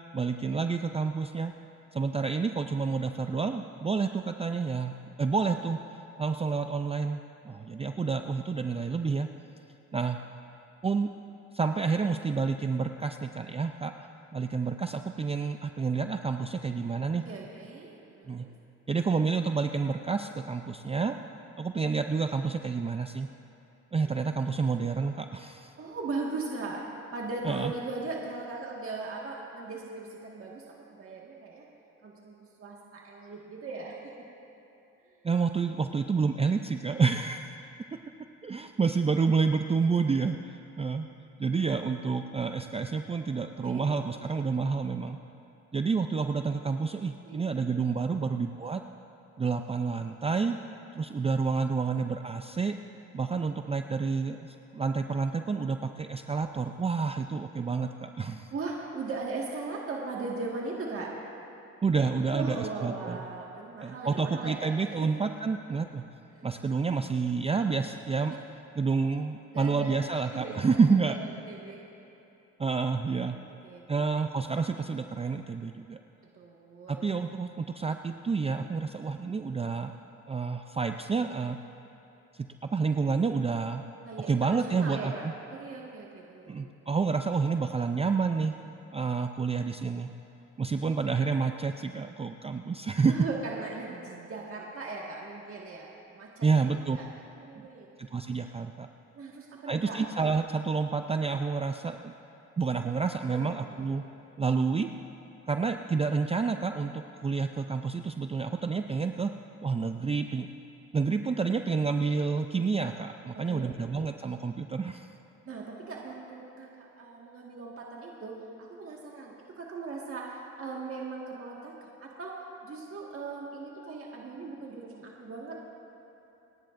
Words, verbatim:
balikin lagi ke kampusnya. Sementara ini kalau cuma mau daftar doang, boleh tuh katanya ya, eh boleh tuh langsung lewat online. Oh, jadi aku udah, oh itu udah nilai lebih ya. Nah, un, sampai akhirnya mesti balikin berkas nih kan ya, Kak. Balikin berkas, aku pengen, ah pengen lihat ah kampusnya kayak gimana nih. Okay. Jadi aku memilih untuk balikin berkas ke kampusnya. Aku pengen lihat juga kampusnya kayak gimana sih. Eh ternyata kampusnya modern, Kak. Oh bagus, Kak. Pada tahun itu aja kalau Kakak udah apa mendeskripsikan bagus, aku kebayangnya kayaknya kampus-kampus swasta elit gitu ya. Nah waktu waktu itu belum elit sih, Kak. Masih baru mulai bertumbuh dia. Nah, jadi ya untuk uh, S K S-nya pun tidak terlalu mahal, terus sekarang udah mahal memang. Jadi waktu aku datang ke kampus, ih ini ada gedung baru baru dibuat, delapan lantai, terus udah ruangan-ruangannya ber-A C, bahkan untuk naik dari lantai per lantai pun udah pakai eskalator. Wah itu oke banget, Kak. Wah udah ada eskalator pada zaman itu, Kak? Udah, udah ada Oh, eskalator. mahal Waktu ya aku ke I T B ke Unpad kan ngeliat loh, mas gedungnya masih ya biasa ya gedung manual biasa lah, Kak. Nggak, heeh, iya. Eee, kalau sekarang sih pasti udah keren I T B juga. Betul. Tapi ya untuk untuk saat itu ya aku ngerasa wah ini udah, eee, vibes-nya, eee, situ apa lingkungannya udah oke Kayak banget ya profesional buat ya? aku. Oke oke oke. Mhm, aku ngerasa, oh ini bakalan nyaman nih, eee, kuliah di sini. Meskipun pada akhirnya macet sih, Kak, ke kampus. Karena Jakarta ya, Kak, mungkin ya? Macet Iya betul, juga. Oh iya. situasi Jakarta. Nah terus apa Nah nih, itu sih Kak? salah satu lompatan yang aku ngerasa bukan aku ngerasa, memang aku lalui karena tidak rencana, Kak, untuk kuliah ke kampus itu sebetulnya. Aku tadinya pengen ke, wah negeri, peng negeri pun tadinya pengen ngambil kimia, Kak, makanya udah beda banget sama komputer. Nah tapi, Kak, waktu Kakak, eee, mengambil lompatan itu, aku penasaran, itu Kakak merasa, eee, memang kemauan Kakak atau justru, mmm, ini tuh kayak, "Aduh ini bukan jurusan aku banget."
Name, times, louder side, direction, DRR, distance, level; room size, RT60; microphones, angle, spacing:
voice 1, 0.1-1.5 1.9-5.8 6.2-7.2 7.5-9.3 9.9-10.2 10.8-11.1 11.5-17.2 18.3-18.5 18.9-21.2 21.6-23.3 23.9-25.7 27.4-27.7 35.2-37.4 38.4-41.1 41.4-45.2 45.7-48.8 49.4-50.6 50.9-52.8 53.1-58.5 61.8-63.2 63.8-66.0 66.4-68.3 68.8-71.2 72.6-73.4 73.9-76.0 76.9-79.9 80.3-81.6 82.3-83.8 84.3-85.3 86.5-88.5 88.9-90.1 90.6-93.2 96.4-97.0 98.0-98.9 99.7-102.1 102.6-104.0 104.4-104.9 105.5-109.3 109.6-110.5 110.9-115.1, right 5 dB, 20° right, 6 dB, 0.4 m, -29 dB
voice 2, 17.1-18.5 24.0-24.2 25.8-26.8 27.1-31.7 32.0-34.0 43.6-44.0 47.0-47.4 58.5-61.1 62.3-64.6 66.3-66.7 69.5-70.8 71.1-71.8 73.5-74.1 76.3-77.1 84.0-86.7 93.0-97.1 97.4-97.9 99.1-100.0 103.3-103.9 113.3-113.9 115.5-122.4 122.6-125.6, right 3 dB, 45° right, -3 dB, 1.7 m, -39 dB
29.5 x 10.0 x 2.6 m, 3.0 s
cardioid pair, 90°, 30 cm